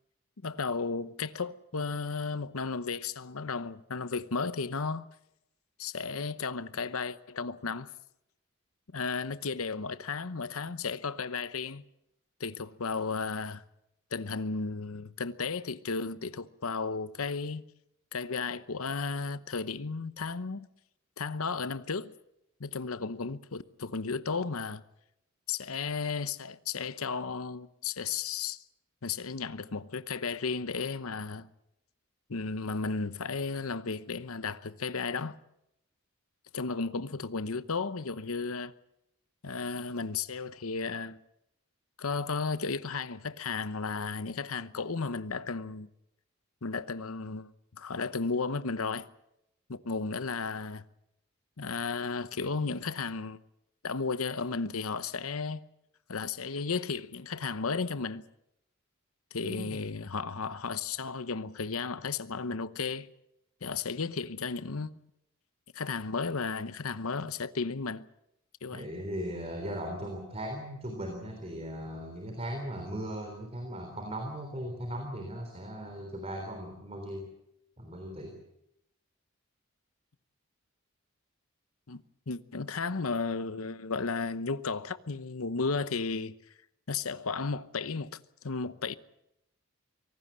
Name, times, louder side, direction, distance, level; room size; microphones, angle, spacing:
voice 1, 0.4-5.1 5.8-7.9 8.9-11.8 12.4-13.6 14.1-17.6 18.1-20.7 21.2-22.1 22.6-24.8 25.5-28.6 29.0-31.5 32.3-35.4 36.5-38.7 39.4-41.2 42.0-45.9 46.6-49.1 49.7-50.8 51.6-53.4 53.8-55.6 56.1-58.3 59.3-63.1 63.6-65.0 65.7-68.1 68.6-68.8 81.9-86.4 86.9-88.9, left 4 dB, 90° left, 0.9 m, -34 dB
voice 2, 59.4-59.8 68.7-77.3 77.8-78.4, equal, 30° right, 3.6 m, -38 dB
25.0 x 18.0 x 7.6 m
head